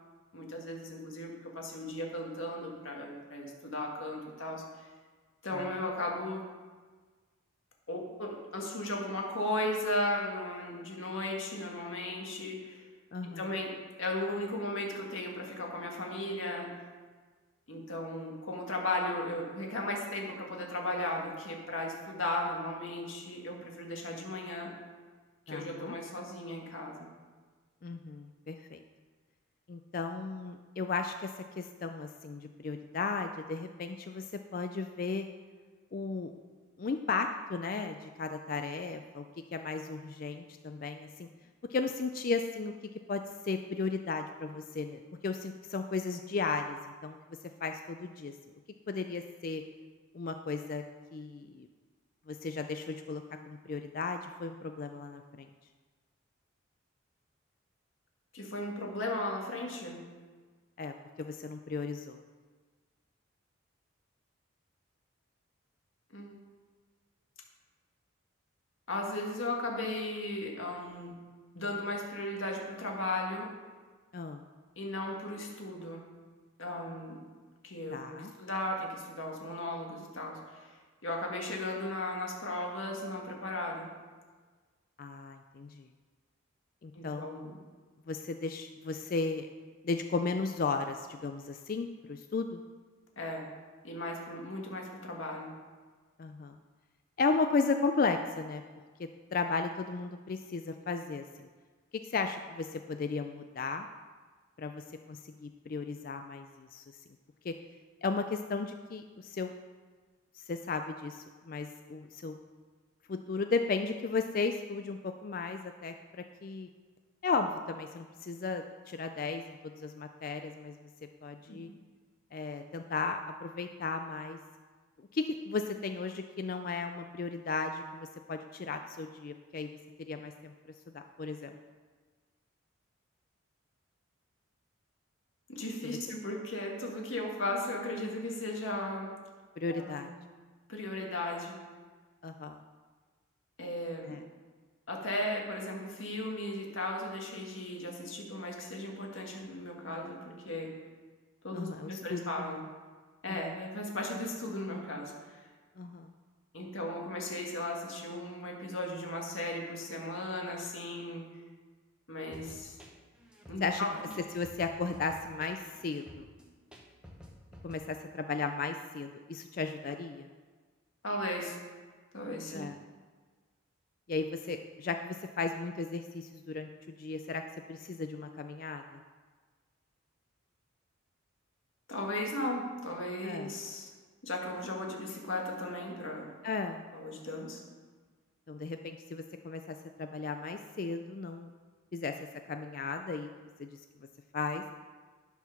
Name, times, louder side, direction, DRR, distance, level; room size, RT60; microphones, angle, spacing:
voice 1, 0.3-4.9 5.4-6.5 7.9-12.9 13.2-16.7 17.7-24.7 25.5-27.1 58.3-60.1 66.1-66.4 68.9-71.1 71.5-73.5 74.8-76.1 76.6-77.2 77.6-80.8 81.0-83.9 86.9-87.6 93.2-93.5 93.8-95.5 121.5-121.7 135.5-139.1 139.7-140.1 140.7-141.6 143.6-144.1 144.9-150.7 151.4-152.6 153.2-155.4 156.5-161.2 162.1-162.8 163.5-164.1 171.0-171.6 172.1-172.7 181.9-183.9 184.2-186.3 186.9-187.6, left 1 dB, 80° left, 0 dB, 1.7 m, -36 dB
voice 2, 13.1-13.4 25.5-26.0 27.8-28.8 29.7-35.3 35.9-36.3 36.8-39.3 39.5-41.3 41.7-42.7 43.1-47.2 47.6-48.3 48.9-49.6 50.1-50.8 51.1-51.7 52.3-55.5 60.8-62.2 74.1-74.4 77.9-78.3 85.0-85.9 86.8-87.5 88.1-89.5 89.8-92.6 96.2-96.5 97.2-98.6 99.0-101.5 102.1-103.9 104.6-106.8 107.4-107.5 108.0-109.5 110.3-112.4 113.1-116.7 117.2-120.8 121.2-121.7 122.3-124.4 125.0-129.7 130.0-130.5 130.9-131.5 135.8-136.0 139.6-140.1 142.2-142.6 144.0-144.2 151.5-152.6 153.3-153.4 155.8-156.1 163.6-163.9 164.3-166.3 167.6-170.3 172.5-172.8 174.1-177.4 177.7-178.8 183.2-183.5 186.4-186.8 188.5-191.5 191.9-192.1 192.5-193.3 193.6-193.7 194.3-194.6, left 4 dB, 45° left, 7 dB, 0.4 m, -35 dB
sound 1, 162.3-167.8, left 1 dB, 5° right, 1.0 m, -52 dB
11.5 x 4.8 x 5.7 m, 1.4 s
head